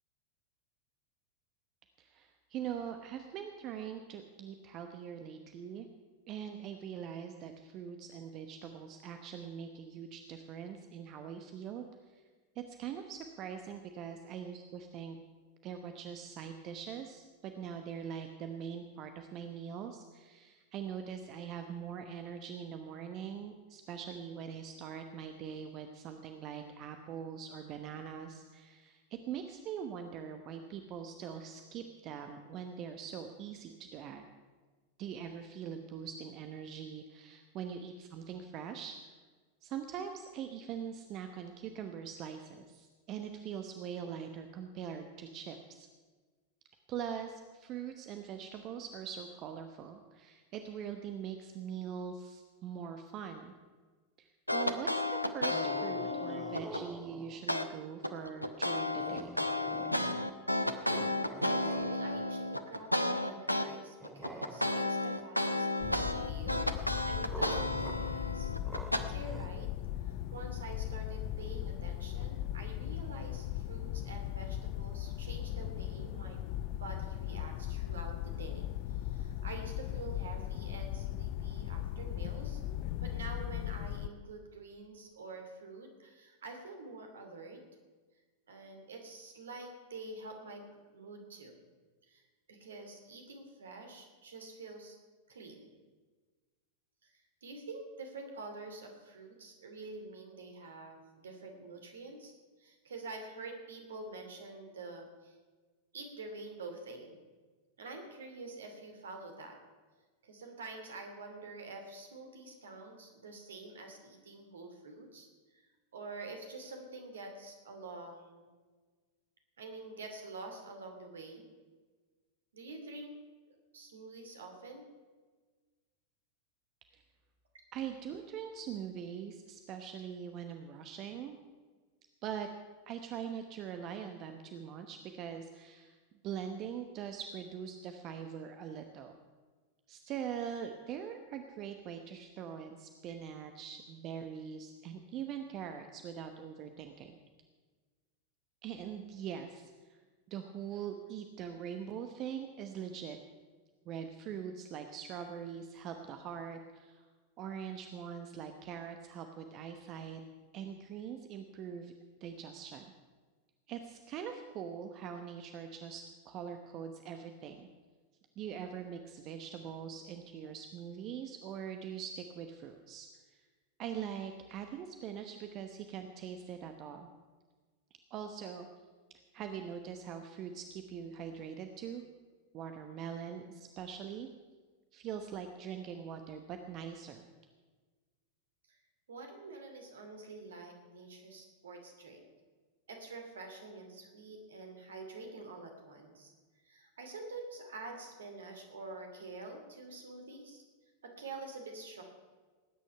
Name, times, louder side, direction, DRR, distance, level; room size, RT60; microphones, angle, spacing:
voice 1, 2.0-5.9 6.3-11.8 12.1-12.2 12.5-15.2 15.6-34.3 35.0-39.1 39.6-45.9 46.9-53.5 54.2-59.3 126.9-127.0 127.7-131.4 132.2-132.5 132.9-135.9 136.2-139.1 139.9-147.2 148.6-150.0 150.3-153.2 153.8-157.0 157.4-160.2 160.5-161.9 162.2-162.8 163.7-167.7 168.4-173.4 173.8-177.1 178.1-178.7 179.3-182.0 182.5-184.3 184.9-187.2, right 8 dB, 35° right, 6 dB, 1.0 m, -42 dB
sound 1, 54.5-56.8 57.5-57.7 58.0-63.7 64.0-69.0, left 1 dB, 90° left, 0.8 m, -32 dB
sound 2, 55.5-57.5 59.0-60.4 60.8-62.5 64.0-65.1 67.3-69.5, right 2 dB, 10° right, 0.9 m, -47 dB
voice 2, 61.4-66.7 67.1-68.5 68.9-69.7 70.0-76.4 76.8-82.6 82.9-87.6 88.5-90.6 90.9-91.6 92.1-92.2 92.5-95.0 95.3-95.8 97.0-102.3 102.6-105.4 105.9-107.2 107.8-109.6 110.2-115.6 115.9-118.5 119.6-121.4 122.5-123.2 123.5-124.9 188.7-188.8 189.1-192.3 192.9-196.3 196.6-200.6 201.0-202.0, right 3 dB, 65° right, 4 dB, 2.7 m, -47 dB
sound 3, 65.8-84.1, left 13 dB, 45° left, 0.5 m, -38 dB
19.5 x 9.5 x 5.6 m, 1.4 s
figure-of-eight pair, 90°, 0 cm